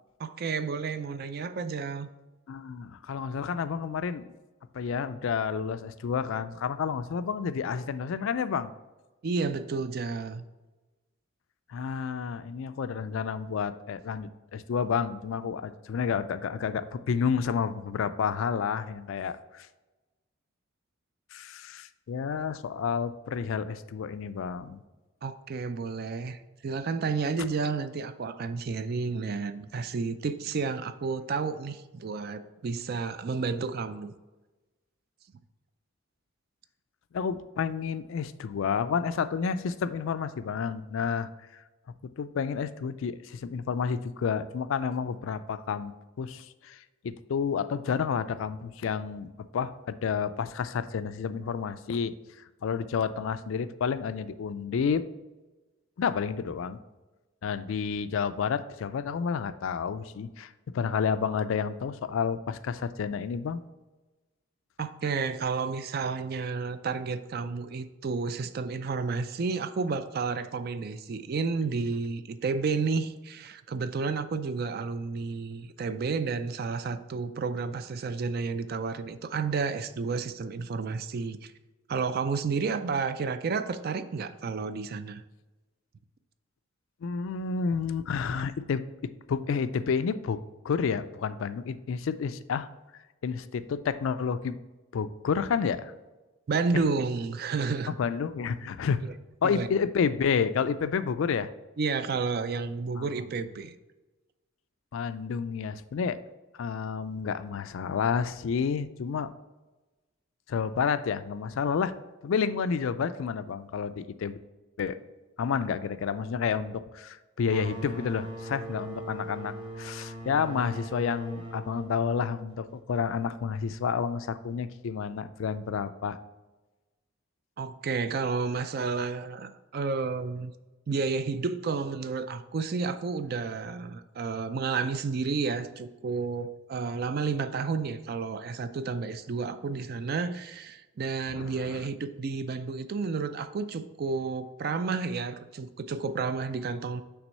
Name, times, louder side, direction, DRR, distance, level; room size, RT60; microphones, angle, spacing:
voice 1, 0.2-2.1 9.2-10.5 25.2-34.1 64.8-81.5 81.9-85.2 96.5-98.0 99.4-99.7 101.8-103.7 127.6-130.5 130.9-147.0, right 4 dB, 45° right, 12 dB, 0.4 m, -31 dB
voice 2, 2.5-4.3 4.7-8.7 11.7-19.7 21.3-24.8 29.0-29.2 37.1-41.3 42.2-52.1 52.6-55.0 56.0-56.8 57.4-63.6 87.0-88.8 89.3-90.4 90.6-92.7 93.2-94.6 94.9-95.9 97.9-99.0 99.4-101.5 103.0-103.1 104.9-106.2 106.5-109.3 110.5-111.9 112.2-114.4 114.8-115.0 115.4-126.2 141.3-141.8, left 6 dB, 70° left, 13 dB, 0.3 m, -30 dB
sound 1, 117.5-122.9, right 1 dB, 20° right, 0.7 m, -40 dB
6.0 x 3.5 x 5.4 m, 1.1 s
head